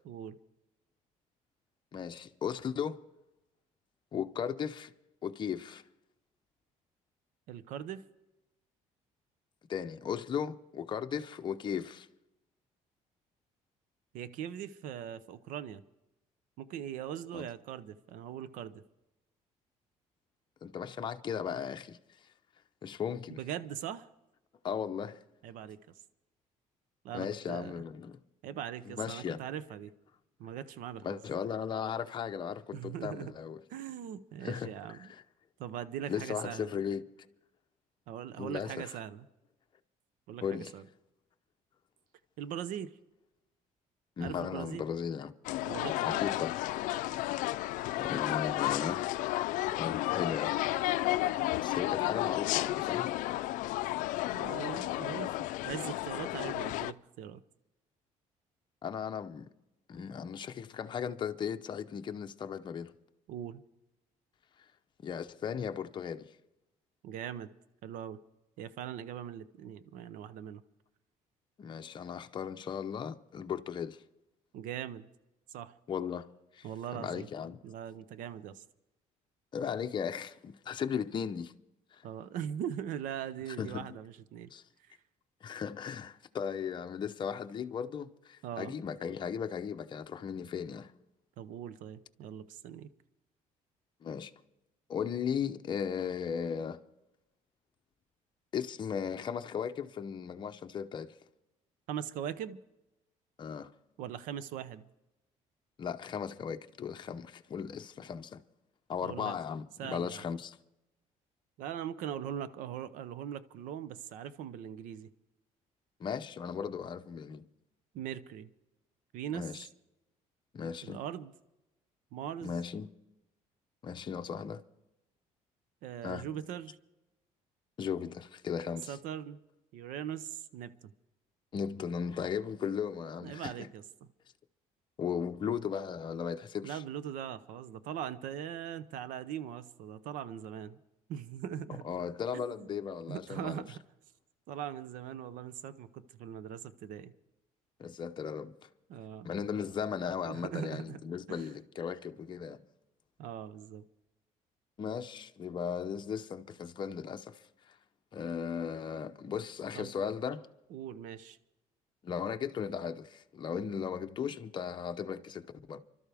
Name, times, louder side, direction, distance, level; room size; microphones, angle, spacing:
voice 1, 0.0-0.4 7.5-8.1 14.1-15.8 16.6-18.8 23.4-24.1 25.4-25.8 27.0-27.8 28.4-29.9 30.4-31.2 32.7-33.3 33.7-35.1 35.6-36.7 38.1-39.3 40.3-40.8 42.4-42.9 44.2-44.8 45.6-46.2 54.3-57.4 63.3-63.6 67.0-67.5 67.8-68.2 68.6-70.6 74.5-75.1 75.5-75.7 76.6-77.3 77.6-78.6 82.0-84.5 84.9-85.0 88.4-88.7 91.4-92.9 101.9-102.6 104.0-104.9 109.0-109.4 109.8-110.2 111.6-115.1 117.9-118.5 119.1-119.5 120.8-121.3 122.1-122.6 125.8-126.8 128.9-129.4 129.7-130.9 133.2-133.8 136.6-140.8 141.1-141.8 142.3-142.7 143.1-143.8 144.5-147.1 148.9-149.3 150.3-151.0 151.3-151.5 153.2-153.8 159.7-159.9 160.7-161.4, right 9 dB, 85° right, 0.8 m, -41 dB
voice 2, 1.9-3.0 4.1-4.9 5.2-5.8 9.7-12.1 17.3-17.5 20.6-22.0 22.8-23.4 24.6-25.2 27.1-28.2 28.9-29.4 31.0-33.6 34.4-34.7 35.0-35.2 36.1-37.0 38.4-38.9 40.4-40.7 44.2-45.3 46.0-46.5 48.0-49.1 49.8-50.6 51.6-53.1 58.8-59.5 59.9-62.9 65.0-66.3 71.6-74.0 75.9-76.7 76.9-77.6 79.5-81.5 81.9-82.0 83.6-84.0 84.5-84.6 85.4-90.9 94.0-94.3 94.9-96.8 98.5-101.1 103.4-103.7 105.8-108.4 108.9-110.6 116.0-117.5 119.3-119.7 120.5-121.0 122.4-122.9 123.8-124.6 126.0-126.3 127.8-129.0 131.5-133.7 135.0-136.8 141.8-143.6 147.8-148.7 149.2-152.6 154.8-157.7 158.1-160.4 162.0-165.8, left 7 dB, 35° left, 0.8 m, -36 dB
Chinese speaking crowd, 45.4-56.9, left 16 dB, 85° left, 0.4 m, -32 dB
28.5 x 12.5 x 3.5 m
cardioid pair, 135°, 13 cm